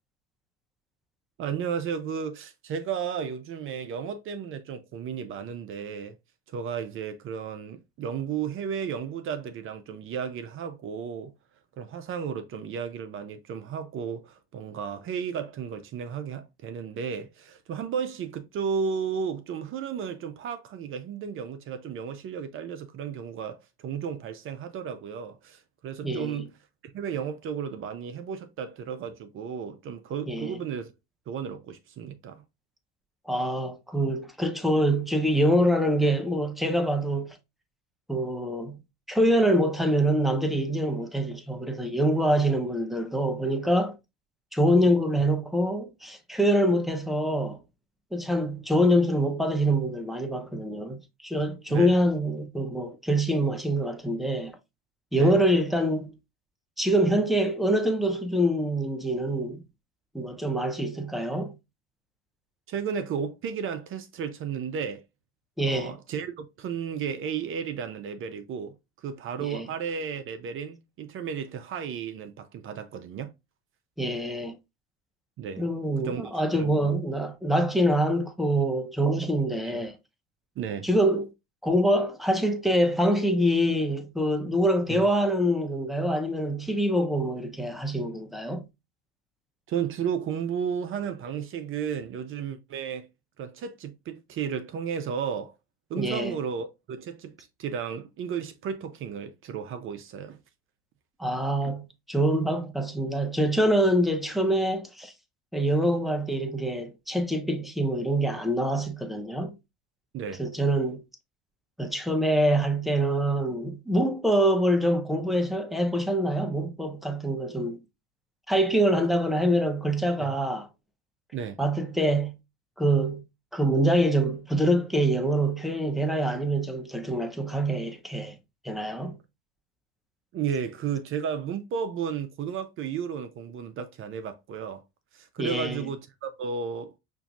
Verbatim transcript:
안녕하세요. 그, 제가 요즘에 영어 때문에 좀 고민이 많은데, 제가 이제 그런 연구, 해외 연구자들이랑 좀 이야기를 하고, 그런 화상으로 좀 이야기를 많이 좀 하고, 뭔가 회의 같은 걸 진행하게 하- 되는데, 좀 한 번씩 그쪽 좀 흐름을 좀 파악하기가 힘든 경우, 제가 좀 영어 실력이 딸려서 그런 경우가 종종 발생하더라고요. 그래서 좀 예, 해외 영업 쪽으로도 많이 해보셨다 들어가지고, 좀 그, 그 예. 부분에 대해서 조언을 얻고 싶습니다. 아, 그, 그렇죠. 저기 영어라는 게, 뭐, 제가 봐도, 그, 표현을 못하면은 남들이 인정을 못 해주죠. 그래서 연구하시는 분들도 보니까 좋은 연구를 해놓고 표현을 못해서 참 좋은 점수를 못 받으시는 분들 많이 봤거든요. 저, 네. 중요한, 그, 뭐, 결심하신 것 같은데, 네. 영어를 일단 지금 현재 어느 정도 수준인지는 뭐 좀 알 수 있을까요? 최근에 그 오픽이라는 테스트를 쳤는데, 어, 예, 제일 높은 게 에이엘이라는 레벨이고, 그 바로 예. 아래 레벨인 Intermediate High는 받긴 받았거든요. 예, 네. 그 그럼 정도 아주 수준. 뭐, 나, 낮지는 않고 좋으신데, 네. 지금 공부하실 때 방식이 그 누구랑 네. 대화하는 건가요? 아니면 티비 보고 뭐 이렇게 하시는 건가요? 전 주로 공부하는 방식은 요즘에 그런 챗 지피티를 통해서 예. 음성으로 그 챗 지피티랑 잉글리시 프리토킹을 주로 하고 있어요. 아, 좋은 방법 같습니다. 저, 저는 이제 처음에 영어 공부할 때 이런 게 챗 지피티 뭐 이런 게 안 나왔었거든요. 네. 그래서 저는 그 처음에 할 때는 문법을 좀 공부해서 해보셨나요? 문법 같은 거 좀 타이핑을 한다거나 하면은 네. 글자가 네. 봤을 때 그, 그 문장이 좀 부드럽게 영어로 표현이 되나요? 아니면 좀 들쭉날쭉하게 이렇게 되나요? 예, 그 제가 문법은 고등학교 이후로는 공부는 딱히 안 해봤고요. 예, 그래가지고 제가 뭐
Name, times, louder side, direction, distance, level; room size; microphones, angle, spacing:
voice 1, 1.4-6.2 6.5-11.3 11.8-26.5 26.8-30.9 31.3-32.4 51.7-51.9 55.2-55.4 62.7-65.0 65.6-73.3 75.4-75.6 76.0-76.9 79.6-79.9 80.6-80.9 84.9-85.1 89.7-93.1 93.4-95.5 95.9-100.4 110.1-110.4 120.2-120.3 121.3-121.6 130.3-134.8 135.1-136.9, right 7 dB, 40° right, 0.5 m, -33 dB
voice 2, 26.0-26.4 30.3-30.6 33.3-37.4 38.1-38.8 39.1-44.0 44.5-47.6 48.1-54.5 55.1-56.1 56.8-59.6 60.1-61.5 65.6-65.9 69.4-69.7 74.0-74.5 75.6-79.9 80.8-81.2 81.6-88.6 95.9-96.4 101.2-105.1 105.5-109.5 110.4-111.0 111.8-117.8 118.5-120.7 121.6-122.3 122.8-123.2 123.5-128.4 128.6-129.2 135.4-135.8, right 1 dB, ahead, 0.7 m, -25 dB
5.7 x 2.6 x 2.4 m
hypercardioid pair, 70°, 32 cm